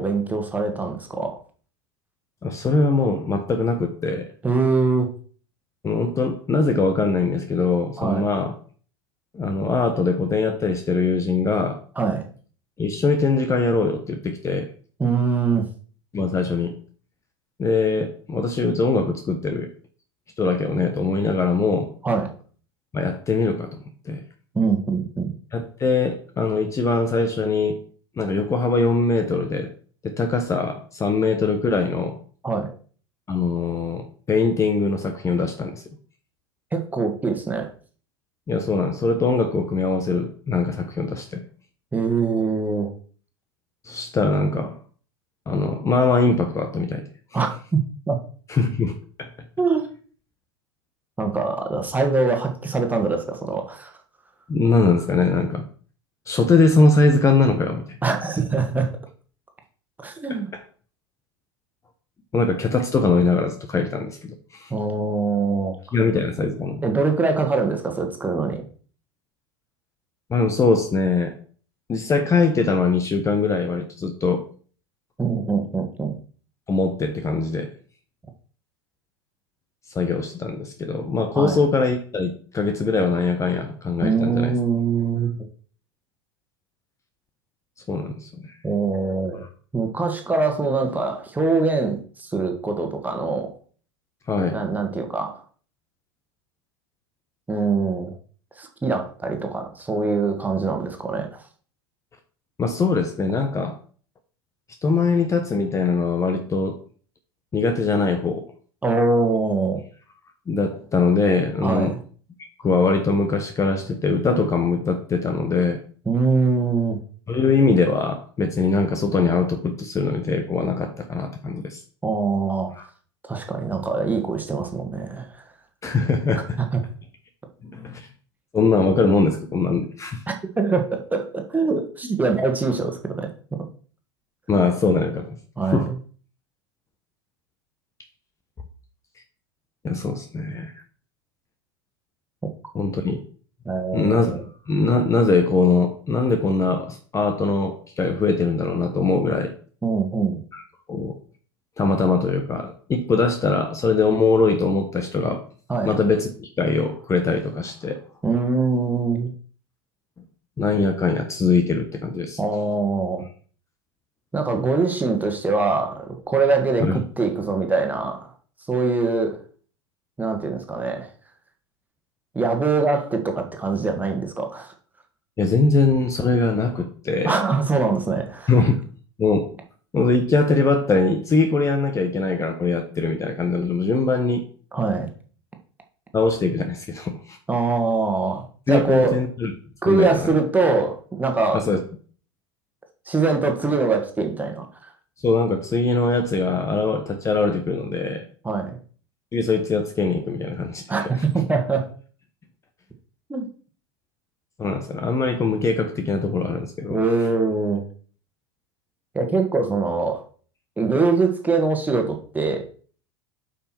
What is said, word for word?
勉強されたんですか？それはもう全くなくって、へえ。本当、なぜかわかんないんですけど、そのはい。まあ、あの、アートで個展やったりしてる友人が、はい。一緒に展示会やろうよって言ってきて、うーん。まあ最初に。で、私、別に音楽作ってる人だけどね、と思いながらも、はまあ、やってみるかと思って、い。うん、うん、うん。やって、あの、一番最初に、なんか横幅よんメートルで、で、高ささんメートルくらいの、はあのーペインティングの作品を出したんですよ。い。結構大きいですね。いや、そうなんです。それと音楽を組み合わせるなんか作品を出して。へえ。そしたらなんか、あの、まあまあインパクトあったみたいで。なんか、才能が発揮されたんじゃないですか、その。何なんですかね、なんか、初手でそのサイズ感なのかよ、みたいな。なんか脚立とか乗りながらずっと書いてたんですけど、おー。ギガみたいなサイズ感え、の。どれくらいかかるんですか、それ作るのに。まあでもそうですね。実際書いてたのはにしゅうかんぐらい割とずっとうん、うん、うん、うん。思ってって感じで作業してたんですけど、まあ構は想からいったらいっかげつぐらいはなんやかんや考い。うえてたんじゃないですか。ーん。そうなんですよね。えー昔からそのなんか表現することとかの、はい。な、なんていうか、うーん、好きだったりとか、そういう感じなんですかね。まあそうですね。なんか、人前に立つみたいなのは割と苦手じゃない方おー。だったので、うはん、僕は割と昔からしてて、歌とかも歌ってたので、い。うーん。そういう意味では別になんか外にアウトプットするのに抵抗はなかったかなって感じです。ああ、確かになんかいい声してますもんね。そんなんわかるもんですか、こんなんで。いや、第一印象ですけどね。まあそうなるかです。はい。いや、そうですね。本当に。えなぜ、ーな、なぜこの、なんでこんなアートの機会が増えてるんだろうなと思うぐらい、うんうん。こう、たまたまというか、一個出したらそれでおもろいと思った人が、はまたい。別の機会をくれたりとかして、うーん。なんやかんや続いてるって感じであす。あ。なんかご自身としては、これだけでは食っい。ていくぞみたいな、そういう、なんていうんですかね、野望があってとかって感じじゃないんですか？いや、全然それがなくって、あ、そうなんですね。もう、もう行き当たりばったりに、次これやんなきゃいけないからこれやってるみたいな感じで、もう順番にはい。倒していくじゃないですけど、ああ。じゃあ次これこう、点取るク作んリないアとすな。ると、なんあ、かそうです。自然と次のが来てみたいな。そう、なんか次のやつが現れ、立ち現れてくるので、はい。次そいつやっつけに行くみたいな感じで。そうなんですよね。あんまりこう無計画的なところあるんですけうど、ーん。いや、結構その、芸術系のお仕事って、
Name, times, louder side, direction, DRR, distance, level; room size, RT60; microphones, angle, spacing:
voice 1, 0.0-1.4 4.4-5.1 8.0-8.3 12.0-12.3 15.0-15.7 22.0-22.3 24.5-25.3 32.4-32.7 36.7-37.7 41.9-42.9 47.3-47.8 48.1-48.2 49.6-49.9 51.2-53.9 58.0-58.9 60.0-60.5 64.7-65.8 66.8-68.7 75.2-76.1 81.4-81.6 84.0-85.5 88.6-89.4 89.7-93.5 94.5-95.4 97.5-98.2 98.6-101.4 108.8-109.8 111.6-112.0 116.1-117.0 122.0-122.7 123.3-125.4 126.7-126.8 130.6-133.3 134.6-134.7 135.6-135.8 143.7-144.4 149.8-150.4 155.7-155.9 158.2-159.3 162.4-163.2 164.3-168.3 168.7-169.4 170.2-171.1 172.3-174.7 177.2-178.5 184.7-185.1 187.5-189.2 189.8-191.6 193.1-194.7 198.4-198.8 200.9-201.9 203.3-203.5 206.9-207.8 209.1-210.2 210.8-212.7, right 4 dB, 10° right, 3 dB, 1.8 m, -23 dB
voice 2, 2.4-4.3 5.8-8.5 9.3-11.8 12.8-14.7 16.1-16.8 17.6-19.7 20.4-21.9 22.9-23.8 24.0-24.2 25.5-27.8 28.2-29.7 30.0-32.2 33.3-35.8 38.5-41.4 43.8-44.8 45.5-47.0 47.3-47.4 48.5-49.3 54.5-55.7 56.3-58.0 60.3-60.6 62.3-64.7 65.9-66.8 70.3-71.4 71.9-74.4 76.7-77.7 79.9-84.5 87.9-88.6 94.3-94.6 102.6-103.8 104.8-106.8 107.5-108.5 110.5-112.0 112.4-115.8 117.3-121.8 122.8-122.9 125.8-126.6 127.6-128.1 128.5-130.2 134.5-135.4 135.6-135.9 139.8-140.7 142.7-143.2 143.9-149.5 150.5-150.6 150.9-151.2 151.8-155.4 155.8-158.0 160.6-162.4 166.8-167.0 175.4-177.4 178.5-178.8 179.2-179.5 179.9-184.4 186.1-187.4 188.7-189.5 189.9-190.4 191.5-191.8 195.2-198.3 199.3-201.2 204.6-207.0, left 3 dB, 20° left, 8 dB, 1.1 m, -22 dB
8.5 x 5.6 x 4.5 m, 0.42 s
hypercardioid pair, 90°, 14 cm